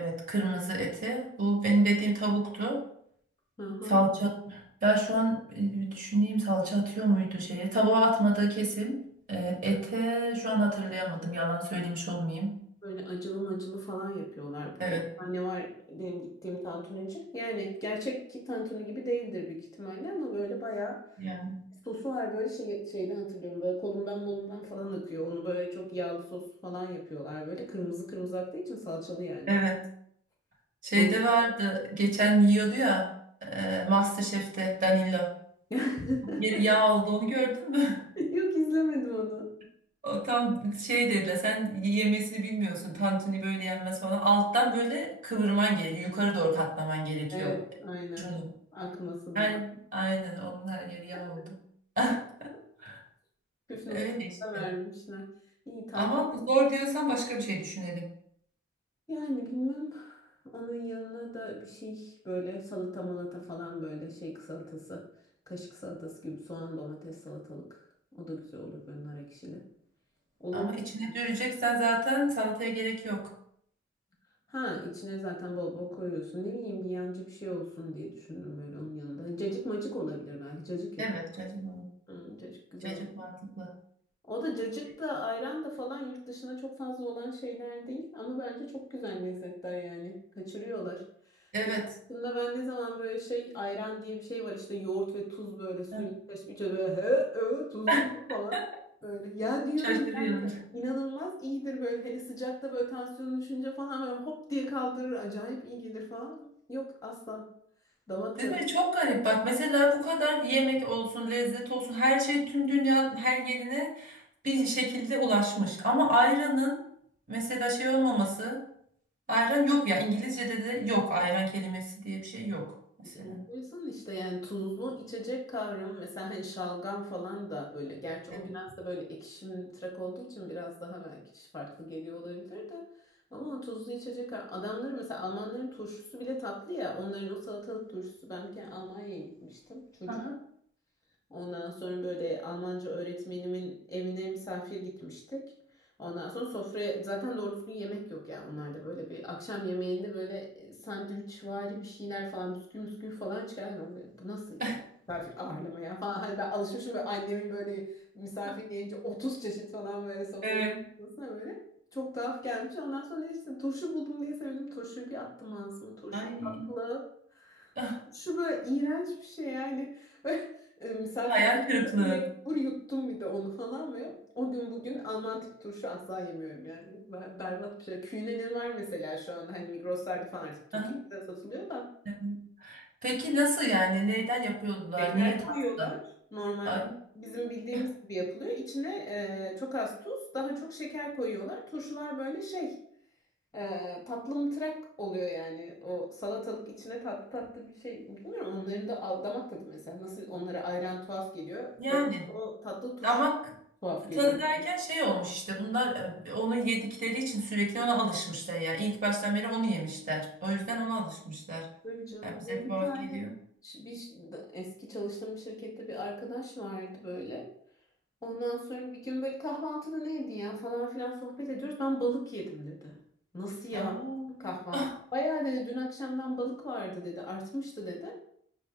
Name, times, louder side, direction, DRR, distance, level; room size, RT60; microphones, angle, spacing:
voice 1, 0.0-2.8 3.9-9.0 9.3-12.6 14.8-15.0 21.2-21.6 29.5-29.8 30.8-33.1 33.4-35.3 36.4-38.0 40.0-47.5 48.2-48.5 49.3-51.6 52.0-52.5 52.8-53.0 53.9-54.3 54.5-54.6 55.9-58.0 70.5-73.3 81.0-81.9 82.8-83.7 91.5-91.8 95.9-96.1 97.9-98.0 98.5-98.6 99.8-100.6 108.4-116.8 117.3-118.6 119.3-122.6 123.0-123.4 128.4-128.5 140.1-140.3 154.6-154.8 158.4-158.5 160.4-160.8 166.1-166.7 167.8-168.0 171.3-172.2 180.7-181.0 182.2-185.4 185.8-185.9 186.6-186.9 187.2-187.3 187.7-187.8 201.8-202.2 203.0-203.3 204.2-211.7 212.2-213.3 223.7-224.2 224.7-224.9, right 1 dB, 45° right, -1 dB, 1.2 m, -28 dB
voice 2, 3.6-4.0 12.8-21.0 21.8-29.5 30.9-31.1 35.7-36.6 38.2-39.5 47.3-48.3 48.7-49.5 53.7-54.0 54.4-55.2 55.7-56.1 59.1-60.2 60.5-65.0 65.5-67.6 68.2-69.6 70.4-70.7 71.0-71.1 74.5-80.9 82.1-83.0 84.3-91.0 92.1-98.6 99.0-100.5 100.7-107.5 108.1-108.5 123.2-132.8 133.3-140.2 141.3-145.4 146.0-154.8 155.1-160.6 161.0-161.6 161.9-167.0 167.4-167.7 168.1-170.5 170.8-171.5 172.0-180.8 181.1-181.9 185.0-186.0 186.3-186.8 187.1-192.7 193.5-203.1 203.8-204.3 211.8-213.2 213.6-217.5 218.2-222.9 223.3-223.9 224.4-224.8 225.1-228.1, equal, 20° left, -1 dB, 0.7 m, -36 dB
5.5 x 2.6 x 3.5 m, 0.65 s
head